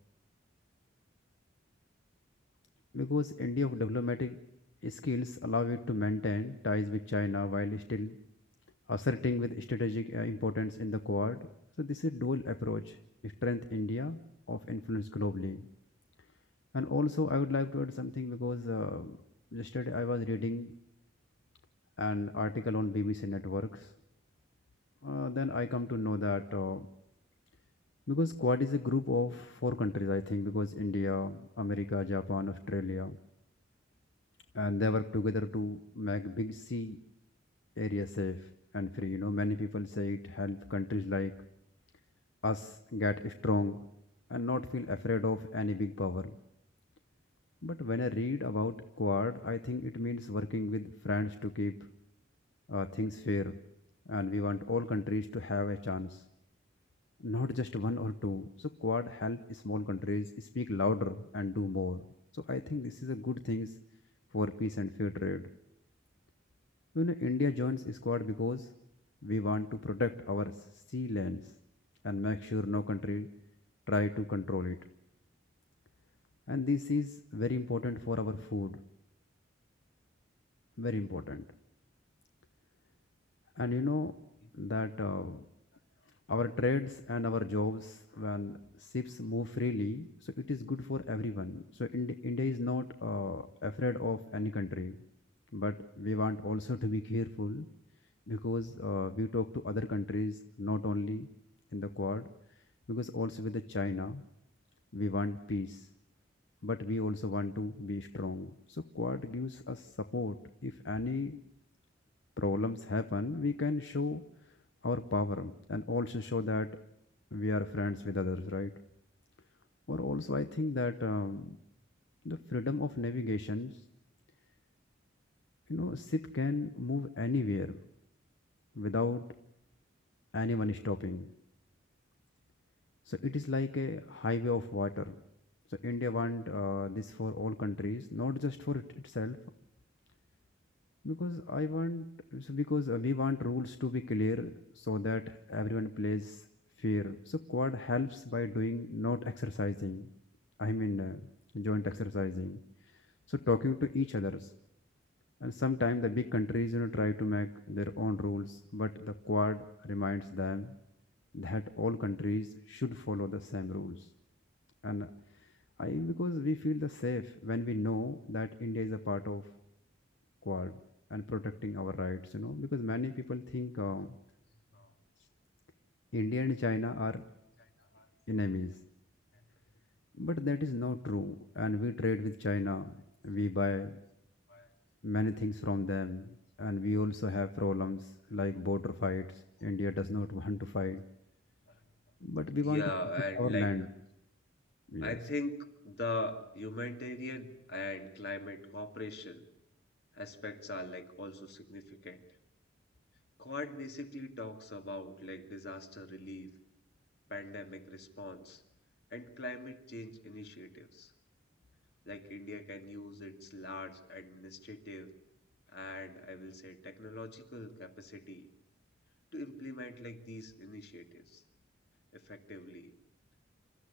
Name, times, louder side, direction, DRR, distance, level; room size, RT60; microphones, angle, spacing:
voice 1, 2.9-4.4 4.8-8.2 8.9-11.5 11.8-13.0 13.2-14.2 14.5-15.7 16.7-19.2 19.5-20.7 22.0-23.9 25.0-26.9 28.1-33.2 34.5-37.0 37.8-41.3 42.4-43.9 44.3-46.4 47.6-51.8 52.7-53.6 54.1-56.2 57.2-62.0 62.3-63.7 64.3-65.4 66.9-68.7 69.2-71.5 72.0-73.3 73.9-74.8 76.5-78.8 80.8-81.4 83.6-84.1 84.5-85.4 86.3-95.0 95.5-97.7 98.3-101.3 101.7-102.3 102.9-104.2 104.9-105.9 106.6-110.4 110.6-111.4 112.4-114.2 114.8-116.8 117.3-118.7 119.9-121.6 122.2-123.8 125.7-127.8 128.8-129.2 130.3-131.3 133.1-135.1 135.7-139.4 141.0-142.1 142.3-146.4 146.8-150.1 150.6-151.2 151.5-152.6 152.9-153.0 153.3-154.5 155.4-160.7 161.3-164.1 164.8-165.1 165.8-169.5 170.4-170.8 171.1-174.2 176.1-177.2 178.3-178.8 180.2-182.9 183.2-184.0 185.0-191.0 192.2-192.9 193.3-193.9 194.9-195.2, left 2 dB, 70° left, 10 dB, 0.8 m, -33 dB
voice 2, 192.6-193.9 195.0-199.4 200.1-202.2 203.4-206.5 207.3-208.6 209.1-211.1 212.1-215.1 215.7-218.5 219.3-221.4 222.1-222.9, left 2 dB, 55° left, 6 dB, 2.2 m, -42 dB
27.5 x 14.0 x 9.9 m, 0.81 s
head